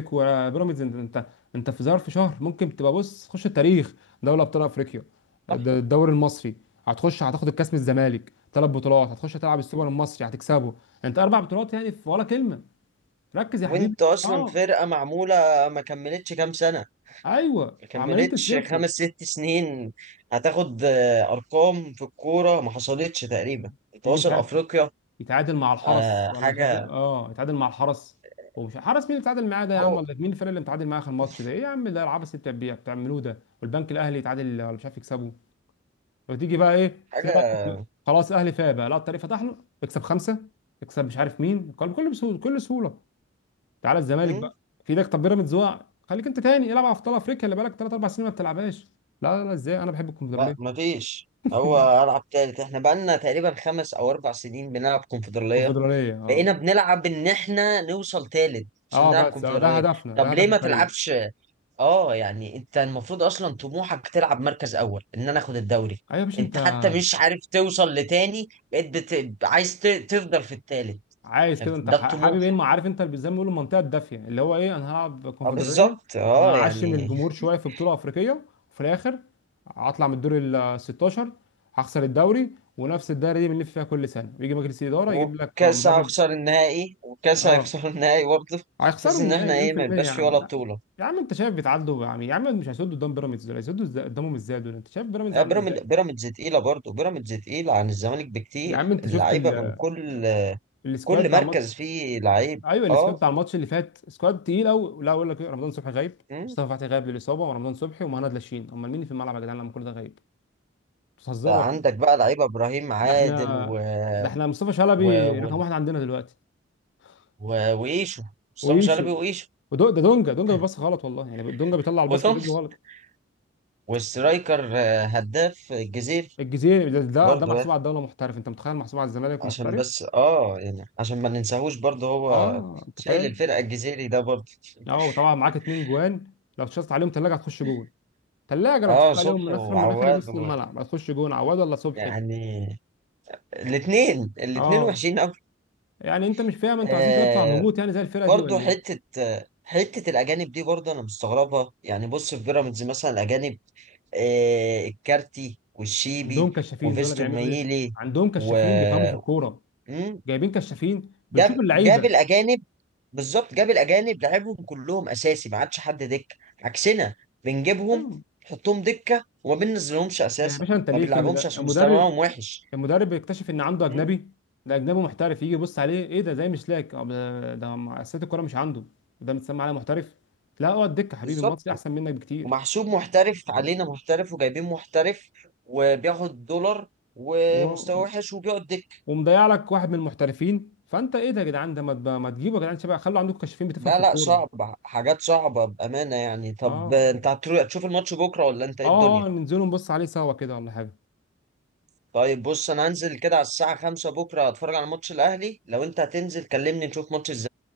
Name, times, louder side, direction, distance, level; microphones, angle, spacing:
voice 1, 0.0-3.9 4.2-5.0 5.5-6.5 6.9-8.2 8.5-10.7 11.0-12.6 13.3-13.9 14.2-14.5 17.2-18.8 23.5-23.6 24.0-24.4 25.3-28.0 28.6-35.3 36.3-37.8 38.1-40.5 40.9-43.0 43.8-44.5 44.9-45.8 46.1-48.8 49.2-50.6 51.4-51.9 55.6-56.4 58.9-60.8 66.1-66.9 71.3-75.9 76.4-78.5 78.8-79.2 79.8-81.3 81.7-86.1 87.4-87.7 88.8-90.4 91.0-95.8 98.7-99.7 100.1-100.2 100.8-101.6 102.6-103.9 104.2-106.1 106.6-110.1 111.3-111.6 113.0-113.7 114.2-116.3 118.6-119.1 119.7-122.7 126.4-129.8 132.3-132.8 133.1-133.3 134.9-136.3 136.6-137.9 138.5-142.1 144.6-145.0 146.0-148.7 156.2-157.6 158.0-159.5 160.3-161.1 161.3-162.0 167.9-168.2 170.4-172.1 172.7-174.3 174.7-178.9 179.2-180.1 180.6-182.5 187.5-188.1 189.1-194.4 196.6-197.0 198.8-200.9, left 6 dB, 70° left, 0.4 m, -24 dB
voice 2, 13.6-16.8 17.1-17.2 17.9-23.7 24.0-24.9 25.8-26.9 29.8-30.0 37.1-37.8 44.2-44.5 50.3-51.2 51.5-55.7 56.3-58.6 59.0-59.8 60.2-61.3 61.8-66.0 66.4-68.5 68.7-71.0 71.8-72.4 75.4-77.1 85.1-85.3 85.6-88.6 89.0-90.8 95.3-100.6 101.1-102.6 102.9-103.2 106.3-106.6 111.5-114.3 115.0-115.5 117.4-118.3 118.6-119.4 122.1-122.5 123.9-126.3 127.2-127.6 129.4-132.6 133.0-134.4 135.0-135.2 137.6-137.7 138.9-140.5 142.0-142.8 143.3-145.3 146.8-147.6 148.3-153.6 154.1-155.5 155.8-156.4 156.8-157.9 158.4-159.2 159.9-160.2 161.4-162.6 163.1-166.2 166.6-167.1 167.4-168.1 168.5-170.7 170.9-172.6 173.9-174.1 181.2-181.5 182.4-185.2 185.7-186.9 187.2-188.8 193.8-199.2 202.1-207.5, right 4 dB, 40° right, 0.6 m, -23 dB
head